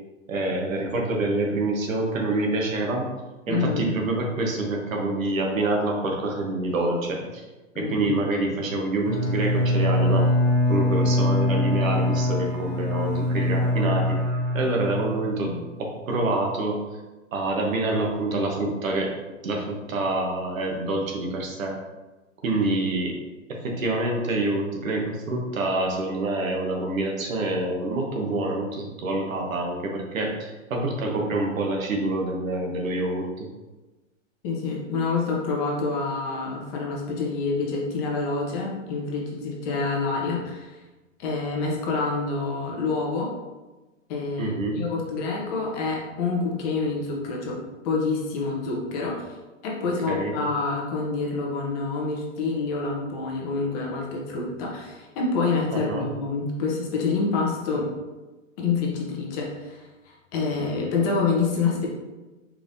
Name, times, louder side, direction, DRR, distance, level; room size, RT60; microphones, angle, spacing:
voice 1, 0.3-3.1 3.5-7.4 7.7-10.3 10.7-14.2 14.5-16.8 17.3-19.2 19.4-21.8 22.4-23.2 23.5-33.5 44.4-44.8 50.1-50.4 55.7-56.1, right 2 dB, 85° right, 1 dB, 1.1 m, -26 dB
voice 2, 3.5-3.9 7.7-8.1 8.5-8.6 34.4-40.8 41.2-43.3 44.1-47.6 47.8-49.3 49.6-57.9 58.6-61.9, left 4 dB, 30° left, -2 dB, 0.8 m, -27 dB
Bowed string instrument, 9.0-15.6, left 1 dB, 5° right, 0.3 m, -23 dB
4.6 x 3.4 x 2.7 m, 1.2 s
hypercardioid pair, 140°, 39 cm